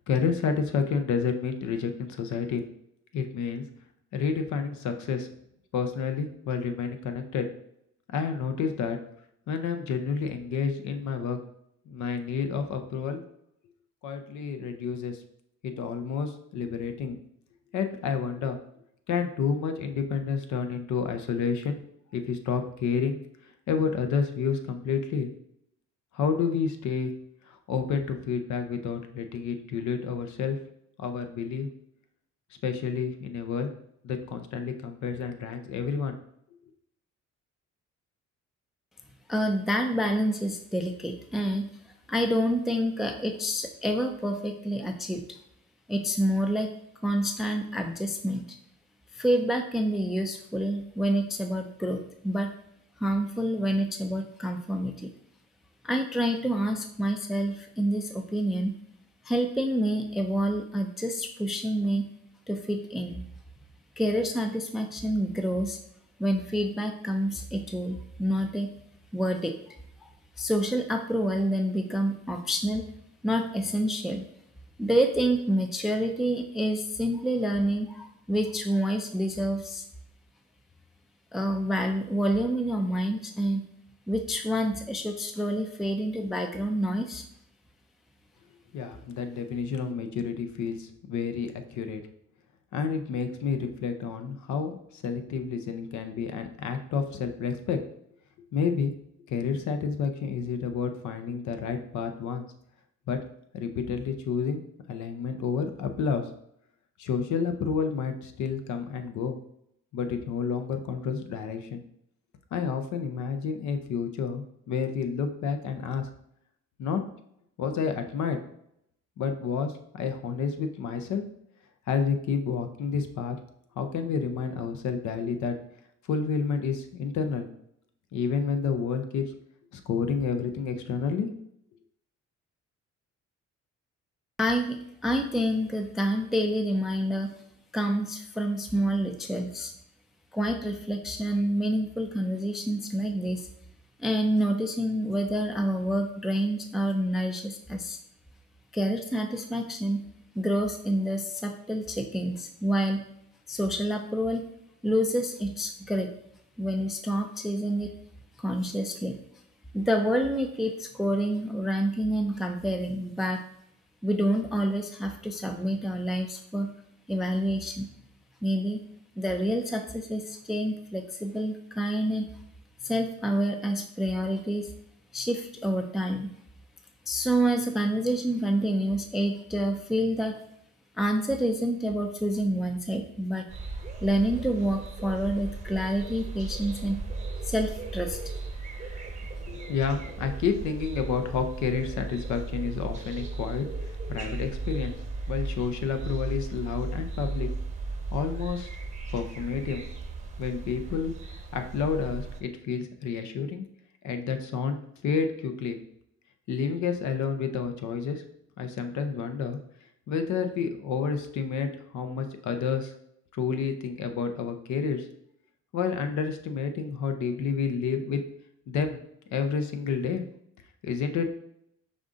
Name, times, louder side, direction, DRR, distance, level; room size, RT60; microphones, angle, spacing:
voice 1, 0.1-2.6 3.1-3.6 4.1-5.3 5.7-7.5 8.1-9.0 9.5-11.4 11.9-13.2 14.0-15.2 15.6-17.2 17.7-18.6 19.1-21.8 22.1-23.2 23.7-25.3 26.1-27.1 27.7-30.6 31.0-31.7 32.6-33.7 34.0-36.2 88.7-92.0 92.7-97.8 98.5-98.9 99.3-102.5 103.1-103.2 103.5-104.6 104.9-106.3 107.0-109.4 109.9-111.8 112.5-116.1 116.8-117.0 117.6-118.4 119.2-121.2 121.9-123.4 123.8-125.6 126.1-127.5 128.1-129.2 129.7-131.3 189.5-193.7 194.1-194.9 195.3-197.5 198.1-198.7 199.1-199.8 200.4-201.1 201.5-203.6 204.0-205.8 206.5-208.2 208.6-209.6 210.1-212.9 213.3-215.1 215.7-218.2 218.7-219.0 219.3-220.3 220.8-221.2, left 6 dB, 70° left, 7 dB, 0.7 m, -30 dB
voice 2, 39.3-41.7 42.1-45.4 45.9-46.7 47.0-48.4 49.1-52.5 53.0-55.1 55.8-58.8 59.2-62.1 62.5-63.2 64.0-65.8 66.2-68.7 69.1-69.5 70.4-72.8 73.2-74.2 74.8-79.8 81.3-83.7 84.1-87.2 134.4-137.3 137.7-139.7 140.3-143.5 144.0-148.0 148.7-150.1 150.4-153.0 153.5-154.4 154.8-156.1 156.6-157.9 158.4-159.2 159.7-163.4 164.0-166.7 167.1-167.9 168.4-168.8 169.2-172.3 172.8-174.7 175.1-176.4 177.1-180.4 181.0-183.5 184.0-187.0 187.5-188.2, equal, ahead, 5 dB, 0.4 m, -28 dB
sound 1, 183.5-202.4, right 3 dB, 25° right, 0.8 m, -36 dB
5.3 x 2.5 x 3.7 m, 0.73 s
cardioid pair, 90°, 30 cm